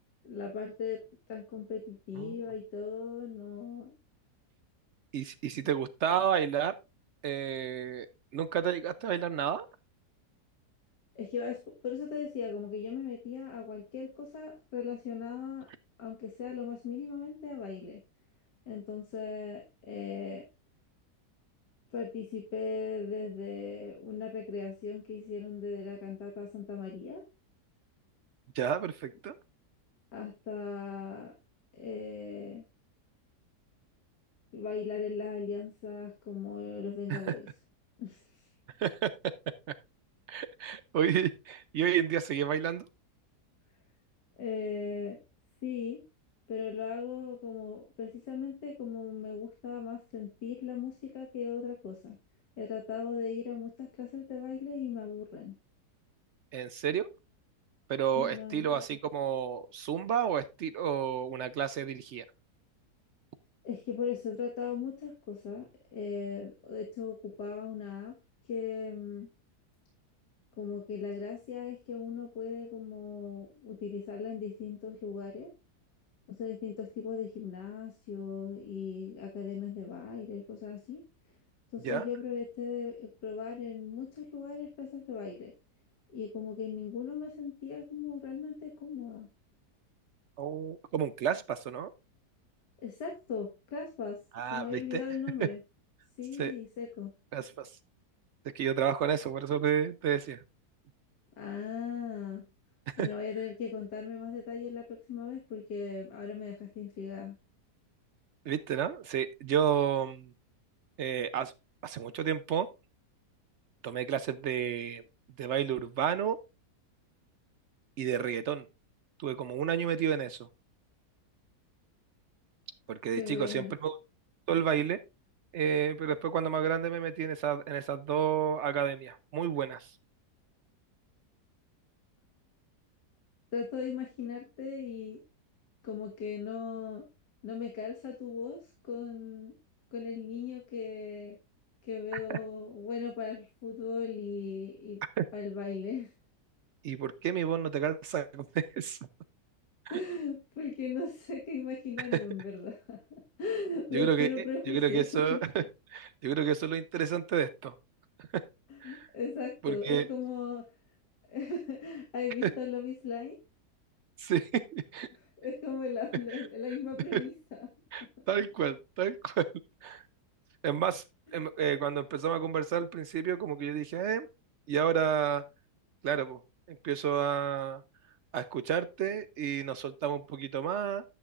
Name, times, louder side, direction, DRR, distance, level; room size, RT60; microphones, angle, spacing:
voice 1, 0.2-1.0 1.3-3.9 11.2-15.7 16.0-18.0 18.7-20.4 21.9-27.2 30.1-31.3 31.7-32.6 34.5-37.5 38.0-38.4 44.4-45.2 45.6-46.0 46.5-52.2 52.6-55.6 58.2-58.8 63.6-68.1 68.5-69.3 70.6-75.5 76.3-81.0 81.7-85.5 86.1-89.3 92.8-94.2 94.5-95.6 96.2-97.1 101.4-102.4 103.0-107.4 123.2-123.8 133.5-135.2 135.8-137.1 137.4-139.5 139.9-141.4 141.8-145.0 145.3-146.1 149.9-153.0 153.4-155.4 158.7-160.7 161.3-163.4 165.1-167.6 168.2-168.3 171.3-171.4, left 6 dB, 85° left, 1 dB, 2.1 m, -38 dB
voice 2, 5.1-6.7 7.2-8.1 8.3-9.7 28.6-29.4 37.1-37.3 38.8-39.1 40.3-42.9 56.5-57.1 57.9-62.2 81.8-82.0 90.4-91.9 94.3-95.0 95.4-95.5 96.4-96.5 97.3-97.7 98.5-100.4 103.0-103.1 108.5-110.3 111.0-111.5 111.8-112.7 113.8-115.0 115.4-116.4 118.0-118.6 119.2-120.5 122.9-123.9 124.5-125.0 125.5-129.9 142.3-142.4 145.2-145.3 146.8-148.5 148.8-149.0 149.9-150.0 153.9-155.6 155.9-157.7 158.8-159.1 159.6-160.1 162.4-162.5 164.2-165.1 166.3-166.4 167.1-167.2 167.9-169.4 169.8-170.0 170.6-171.0 171.3-174.3 174.7-175.4 176.0-176.4 176.7-177.8 178.3-181.0, right 9 dB, 70° right, 13 dB, 0.6 m, -31 dB
11.0 x 9.1 x 2.4 m, 0.27 s
omnidirectional pair, 1.8 m